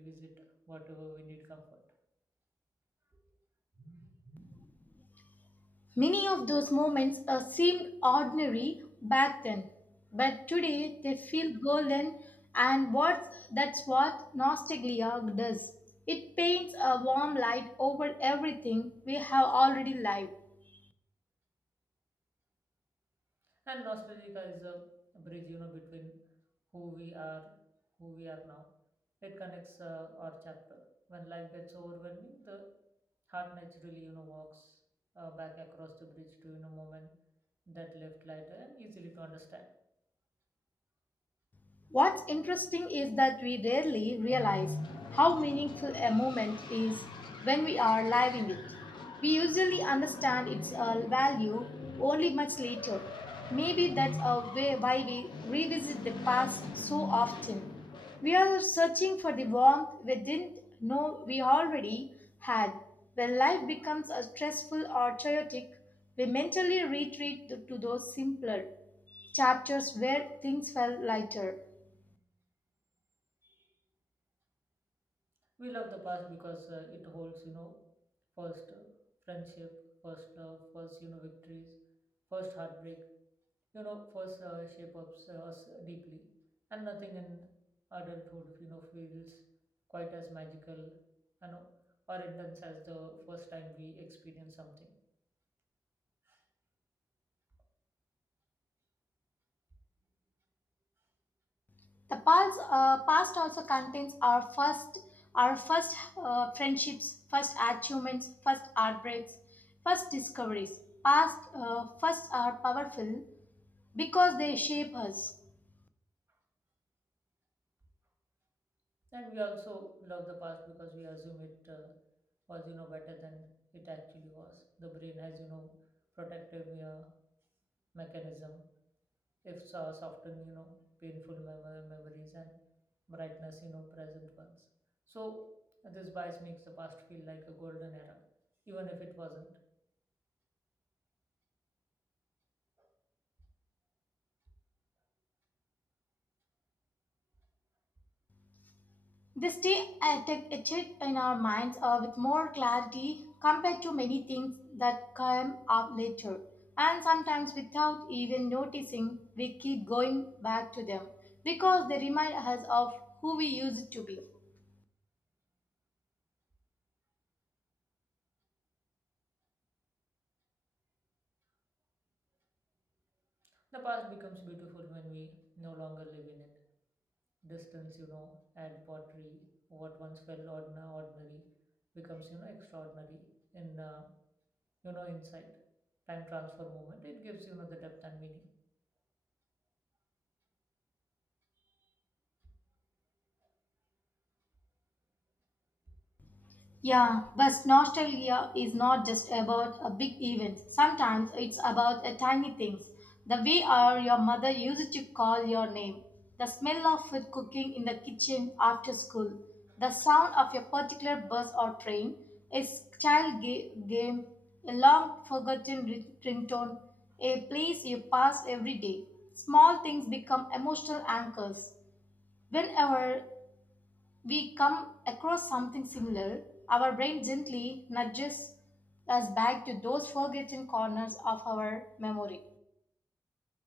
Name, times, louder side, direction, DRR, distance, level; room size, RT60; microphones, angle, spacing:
voice 1, 0.0-1.8 3.8-4.6 23.7-24.8 25.1-26.1 26.7-27.5 28.0-28.7 29.2-30.8 31.1-32.6 33.3-34.8 35.1-37.1 37.7-39.6 73.4-73.7 75.6-77.8 78.4-78.9 79.3-79.7 80.0-81.7 82.3-83.0 83.7-86.2 86.7-87.5 87.9-89.4 89.9-90.9 91.4-91.7 92.1-94.9 96.2-96.4 119.1-121.9 122.5-123.5 123.7-125.7 126.2-127.1 127.9-128.6 129.4-130.7 131.0-132.5 133.1-134.7 135.1-135.4 135.8-138.2 138.7-139.5 142.8-142.9 173.7-176.5 177.4-179.4 179.7-181.4 181.9-183.2 183.5-184.1 184.8-185.5 186.1-188.4 209.7-209.8, right 1 dB, 30° right, 3 dB, 1.0 m, -47 dB
voice 2, 6.0-8.8 9.0-9.6 10.1-12.1 12.5-15.7 16.1-20.3 41.9-44.8 45.1-47.0 47.4-48.6 49.2-51.6 52.0-53.0 53.5-57.7 58.2-60.5 60.8-62.0 62.4-62.8 63.2-65.6 66.2-68.7 69.1-71.6 102.1-105.0 105.3-109.2 109.9-110.7 111.0-113.2 113.9-115.3 149.4-156.4 156.8-161.1 161.4-163.0 163.2-164.2 196.8-206.0 206.4-209.4 209.8-212.1 212.5-214.2 214.6-216.7 217.2-219.0 219.5-221.7 222.5-223.3 224.2-226.4 226.7-228.5 229.1-232.4, left 2 dB, 20° left, 11 dB, 0.4 m, -30 dB
sound 1, 44.3-58.5, left 3 dB, 85° left, 0.5 m, -43 dB
5.4 x 2.2 x 4.5 m, 0.79 s
cardioid pair, 55°, 8 cm